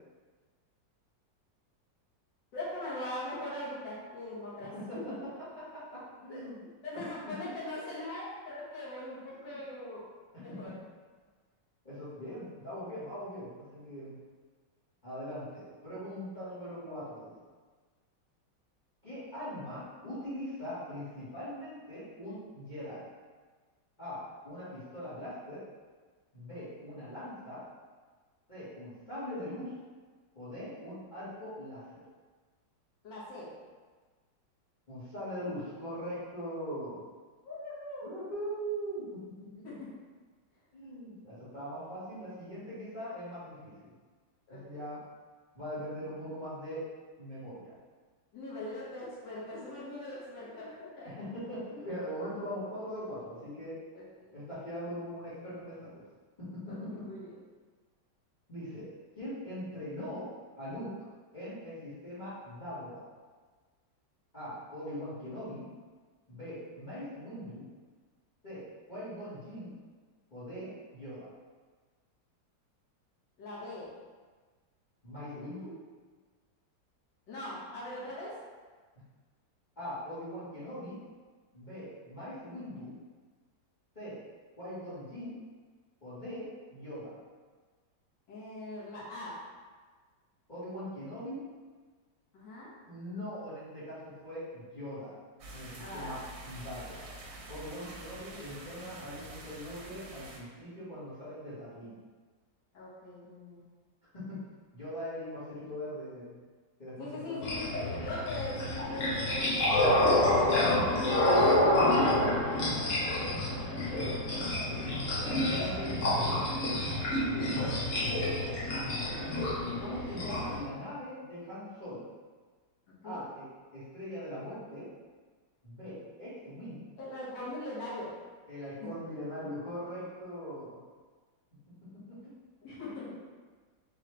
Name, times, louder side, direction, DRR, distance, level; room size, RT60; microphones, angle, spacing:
voice 1, 2.5-4.7 6.3-6.4 6.8-10.0 10.4-10.8 33.0-33.5 37.4-38.2 39.6-39.9 44.5-44.8 48.3-51.1 53.9-54.0 56.7-57.3 73.4-73.9 77.3-78.4 88.3-89.4 92.3-92.7 95.8-96.2 102.7-103.7 107.0-107.7 108.0-110.1 110.5-110.6 117.9-118.4 123.0-123.2 127.0-128.1 128.8-128.9 132.6-133.1, left 1 dB, 70° left, -8 dB, 2.0 m, -41 dB
voice 2, 4.9-5.3 5.6-6.6 6.9-7.1 7.4-7.5 9.3-9.6 10.3-10.6 11.8-14.2 15.0-17.3 19.0-23.0 24.0-25.6 26.3-27.6 28.5-29.7 30.3-32.0 34.9-37.0 38.0-39.2 40.7-43.9 44.5-45.0 45.5-46.8 47.2-47.7 51.0-53.8 54.3-56.0 56.4-57.0 58.5-58.9 59.2-60.2 60.6-60.9 61.3-63.1 64.3-65.6 66.3-67.6 68.4-69.7 70.3-71.3 75.0-75.7 79.7-81.0 81.5-82.9 83.9-84.1 84.5-85.4 86.0-86.4 86.7-87.1 90.5-91.4 92.8-95.2 95.5-96.2 96.4-97.1 97.5-101.9 104.1-104.4 104.7-106.3 106.8-107.6 110.6-111.5 113.1-113.4 113.9-114.3 115.2-116.6 118.8-119.1 119.8-122.1 123.0-123.4 123.7-124.9 125.6-126.8 128.5-130.8 132.1-132.3, equal, 25° left, -13 dB, 1.5 m, -41 dB
sound 1, 95.4-100.4, right 2 dB, 65° right, 1.2 m, -47 dB
sound 2, 107.4-120.6, left 1 dB, 55° left, 1.0 m, -28 dB
3.9 x 3.1 x 3.2 m, 1.4 s
omnidirectional pair, 2.0 m